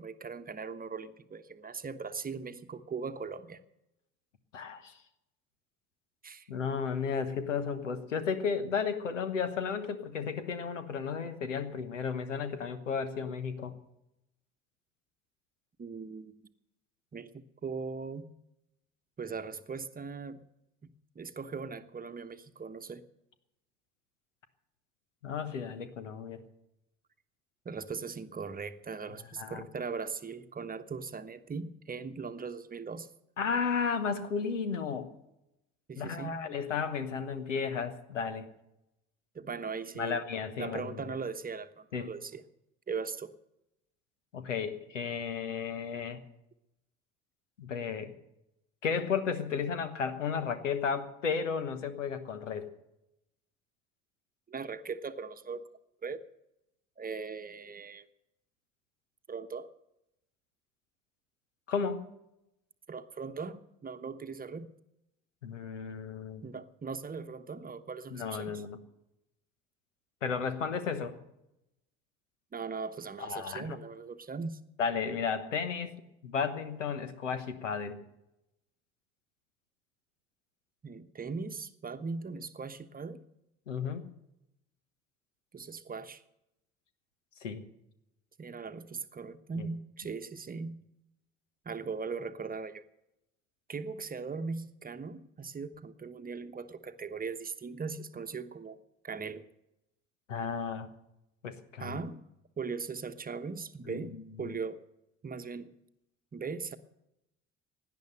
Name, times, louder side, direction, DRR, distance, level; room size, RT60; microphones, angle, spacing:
voice 1, 0.0-3.6 6.2-6.5 15.8-16.3 17.1-18.3 19.2-20.4 21.1-23.1 27.6-33.1 35.9-36.4 39.3-40.2 40.6-42.4 42.9-43.4 54.5-55.6 56.0-56.2 57.0-58.1 59.3-59.7 62.9-64.7 66.4-68.6 72.5-74.6 80.8-83.2 85.5-86.2 88.4-90.8 91.6-92.8 93.7-98.8 99.0-99.4 101.8-102.3 102.6-104.8 105.2-105.8 106.3-106.8, right 5 dB, 25° right, 10 dB, 1.1 m, -39 dB
voice 2, 4.5-4.9 6.5-13.7 25.2-26.4 29.4-29.6 33.4-35.1 36.0-38.5 40.0-41.1 41.9-42.1 44.3-46.2 47.6-48.1 48.8-52.7 61.7-62.0 65.4-66.4 68.1-68.8 70.2-71.1 73.2-73.8 74.8-75.9 76.2-78.0 83.7-84.1 87.4-87.6 89.6-89.7 100.3-100.9 101.4-102.0 103.9-104.5, left 6 dB, 80° left, 12 dB, 1.2 m, -33 dB
17.5 x 10.5 x 6.7 m, 0.87 s
figure-of-eight pair, 55°, 37 cm